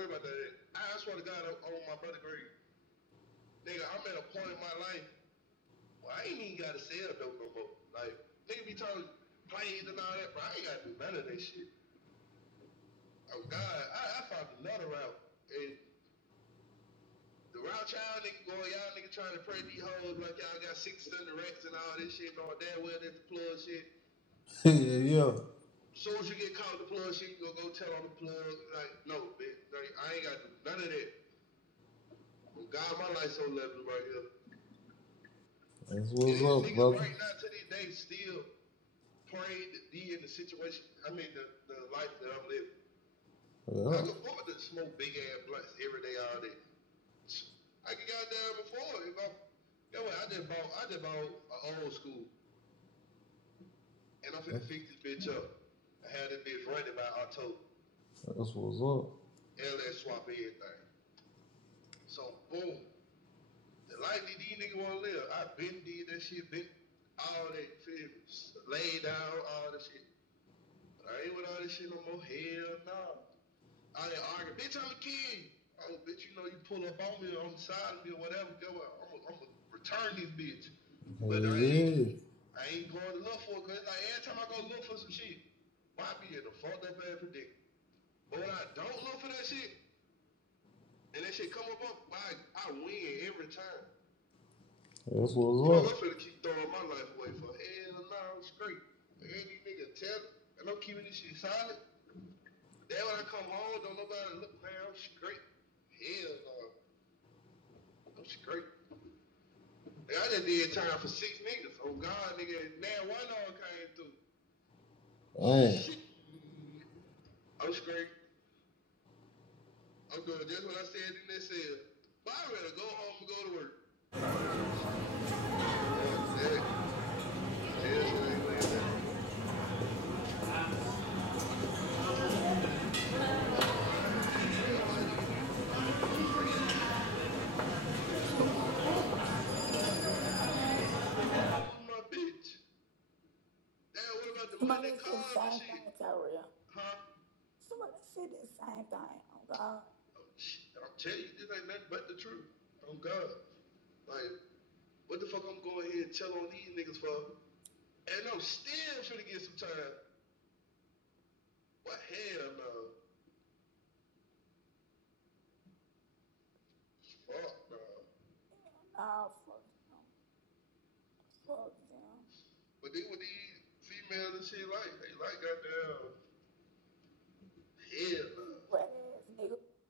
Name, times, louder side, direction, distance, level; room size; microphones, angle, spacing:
voice 1, 0.0-2.5 3.7-5.0 6.0-7.7 7.9-8.1 8.5-9.1 9.5-11.6 13.3-15.1 15.5-15.7 17.5-23.8 26.0-31.1 32.5-34.2 36.3-38.4 39.3-39.7 39.9-42.6 43.9-46.5 47.3-47.4 47.8-49.3 49.9-52.2 54.2-55.5 56.0-57.5 59.6-60.8 62.1-62.8 63.9-66.6 67.2-69.9 71.0-73.2 73.9-75.4 75.8-79.4 79.8-80.7 81.1-82.0 82.5-85.3 86.0-87.4 88.3-89.7 91.1-93.8 95.2-95.3 95.6-98.8 99.2-100.2 100.6-101.8 102.1-102.2 102.9-105.4 106.0-106.7 108.2-108.6 110.1-114.1 115.4-116.0 116.5-116.8 117.6-118.1 120.1-121.8 122.3-123.7 124.7-125.3 125.9-126.6 127.6-129.1 133.5-134.2 134.6-137.0 138.0-139.0 140.2-141.0 141.4-142.6 143.9-145.8 146.7-147.0 150.2-152.4 152.8-153.3 154.1-154.3 155.1-157.2 158.1-159.9 161.9-162.9 167.3-168.0 172.9-173.5 173.8-176.1 177.8-178.6, left 4 dB, 45° left, 0.7 m, -42 dB
voice 2, 24.5-25.4 35.9-37.0 43.7-44.0 54.5-54.6 58.4-59.1 81.2-82.1 95.1-95.9 115.3-115.8, left 3 dB, 25° left, 0.3 m, -29 dB
sound 1, 124.1-141.6, equal, 25° right, 1.8 m, -35 dB
voice 3, 134.2-135.3 138.3-139.0 144.6-146.5 147.7-149.9 168.9-169.6 169.9-170.0 171.5-172.3 178.4-179.6, right 5 dB, 55° right, 0.4 m, -40 dB
12.5 x 6.3 x 2.3 m
head